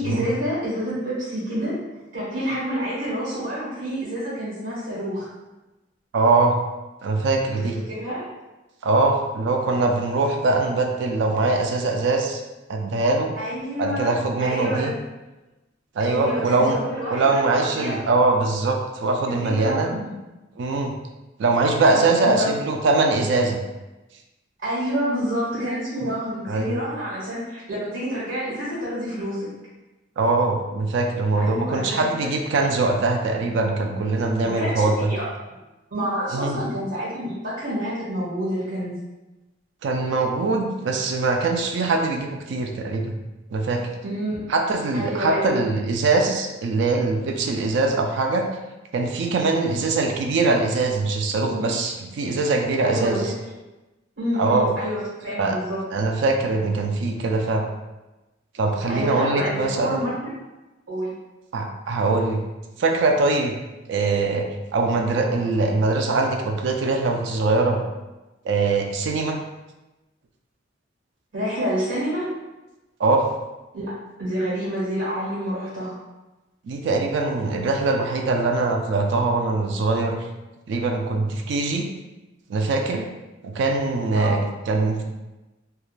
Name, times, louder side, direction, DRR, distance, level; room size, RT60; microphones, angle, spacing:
voice 1, 0.0-1.8 2.1-5.3 7.9-8.3 13.4-14.1 14.4-14.9 16.0-18.0 19.3-20.1 21.8-22.5 24.6-29.5 31.4-32.3 34.4-35.3 35.9-39.0 44.0-44.4 44.9-45.6 51.4-51.7 52.8-53.3 54.2-55.8 58.9-60.2 60.9-61.1 71.3-72.3 73.7-73.9 74.2-76.0 84.1-84.5, equal, 90° right, -7 dB, 1.2 m, -28 dB
voice 2, 6.1-6.6 7.0-7.8 8.8-12.4 12.7-13.3 13.8-14.9 16.0-16.8 17.1-20.0 20.6-20.9 21.4-23.6 26.5-26.7 30.2-35.1 36.3-36.6 39.8-43.1 43.5-43.9 44.5-48.5 48.9-53.3 54.4-54.7 55.4-55.6 55.9-57.6 58.5-60.0 61.5-62.4 62.8-63.6 63.9-64.5 64.7-67.8 68.4-69.4 73.0-73.3 76.6-80.2 80.7-81.9 82.5-83.1 83.4-84.4 84.7-85.0, right 3 dB, 65° right, 2 dB, 0.3 m, -22 dB
2.4 x 2.3 x 3.1 m, 1.1 s
head